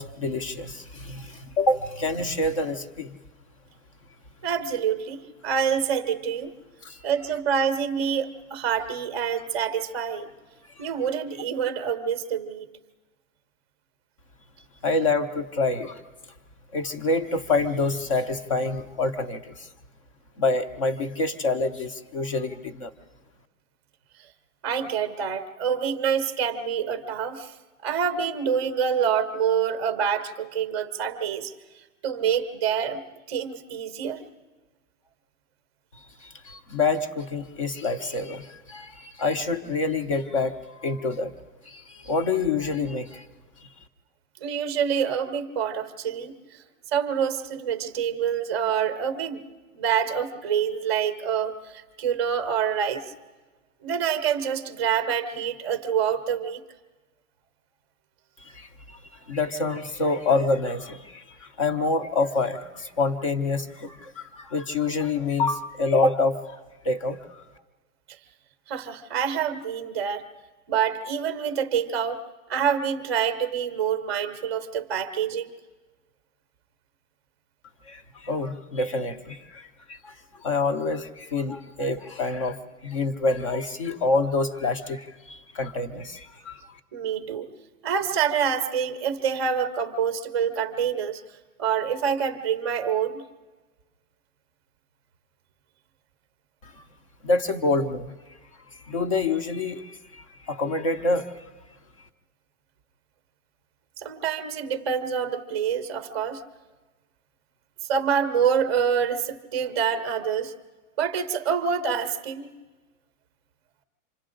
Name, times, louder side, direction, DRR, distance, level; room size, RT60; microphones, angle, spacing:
voice 1, 0.0-3.1 6.8-7.0 10.8-10.9 14.8-16.0 16.7-19.7 20.4-22.9 36.2-40.6 40.8-41.3 41.7-43.3 43.6-43.7 58.4-59.0 59.3-66.6 66.8-67.4 77.9-82.6 82.8-86.6 96.6-96.7 97.2-98.1 98.9-101.4, left 3 dB, 25° left, 8 dB, 0.6 m, -27 dB
voice 2, 4.4-6.5 7.0-10.3 10.8-12.7 24.6-27.5 27.8-31.5 32.0-33.0 33.3-34.2 44.4-46.6 46.9-49.4 49.7-53.1 53.8-56.6 68.7-70.2 70.7-72.2 72.5-75.5 86.9-87.5 87.8-91.2 91.6-93.2 104.0-106.4 107.9-110.5 111.0-112.5, right 7 dB, 20° right, 10 dB, 0.7 m, -26 dB
27.5 x 26.0 x 3.8 m, 1.3 s
hypercardioid pair, 170°, 45 cm